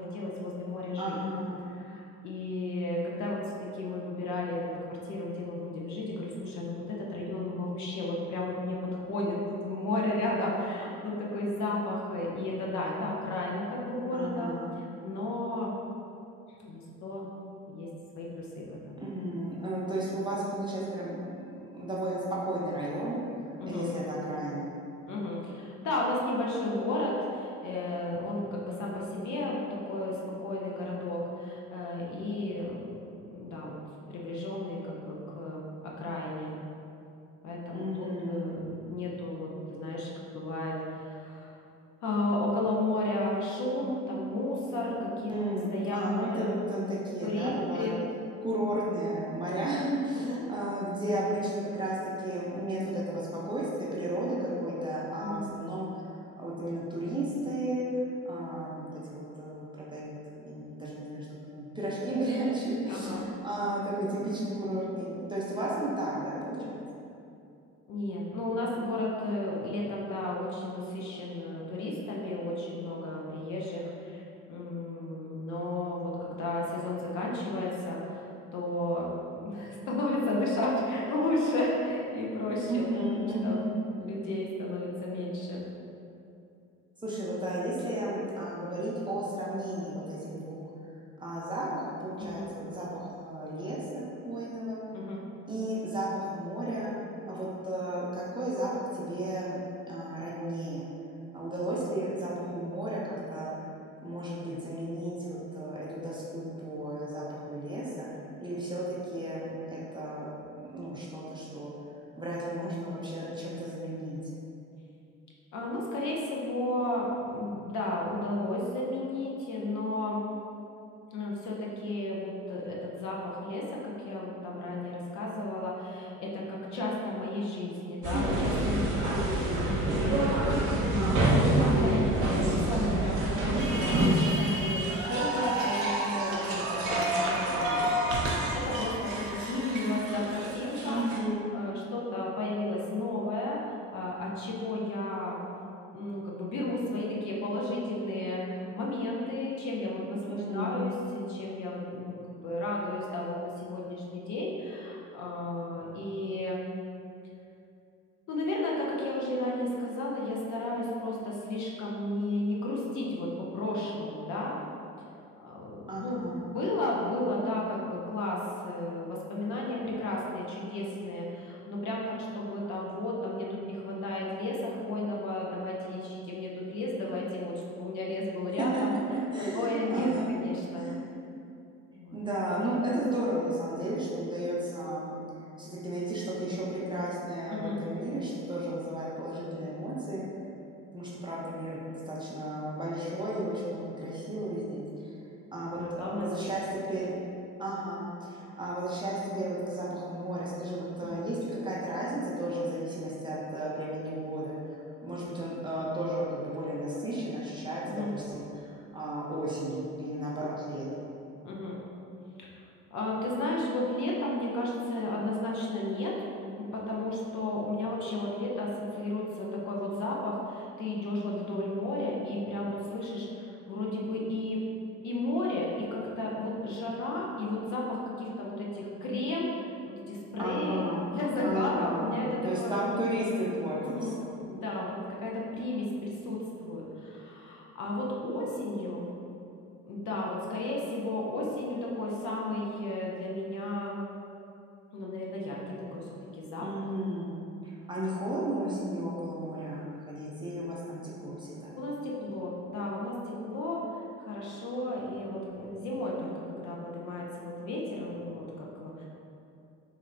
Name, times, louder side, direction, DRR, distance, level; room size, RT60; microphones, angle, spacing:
voice 1, 0.0-1.2 1.9-3.4 3.7-15.7 16.6-17.3 17.6-17.9 18.2-19.0 23.6-23.9 25.1-32.9 33.3-33.8 34.1-36.6 37.4-41.6 42.0-45.3 45.7-46.6 47.2-48.0 50.1-50.5 55.2-55.4 62.9-63.2 67.9-79.1 79.4-82.8 83.1-83.6 84.0-85.6 92.2-92.5 94.9-95.2 115.5-120.2 121.1-130.3 131.2-141.0 141.5-145.4 145.9-156.6 158.3-164.6 165.4-179.0 179.4-180.9 181.9-182.2 182.4-182.7 187.5-187.8 195.7-196.5 201.0-201.1 207.9-208.1 211.4-211.8 212.4-212.5 212.9-216.2 216.5-224.6 225.0-230.8 231.1-232.8 233.8-234.2 234.4-239.0 239.9-244.0 244.9-246.7 251.7-253.8 254.2-259.1, left 2 dB, 50° left, -3 dB, 0.6 m, -33 dB
voice 2, 1.0-1.6 14.1-14.8 19.0-21.2 21.6-23.2 23.7-24.7 37.7-38.6 45.3-47.9 48.4-55.9 56.4-66.8 82.7-83.8 87.0-90.7 91.2-94.8 95.5-97.0 97.3-100.8 101.3-103.5 104.0-108.1 108.4-110.3 110.6-111.7 112.2-114.2 140.9-141.5 150.3-150.9 165.9-166.4 178.7-178.8 179.1-180.3 180.7-181.0 182.1-185.2 185.6-190.2 190.9-195.1 195.5-197.1 197.6-211.1 230.4-231.1 231.4-233.8 234.2-234.3 246.6-251.7, right 1 dB, 10° right, -6 dB, 0.6 m, -34 dB
sound 1, 128.0-134.1, right 1 dB, 50° right, 0.8 m, -26 dB
sound 2, 133.6-141.2, right 1 dB, 85° right, 0.5 m, -31 dB
2.9 x 2.8 x 2.5 m, 2.6 s
hypercardioid pair, 55°, 39 cm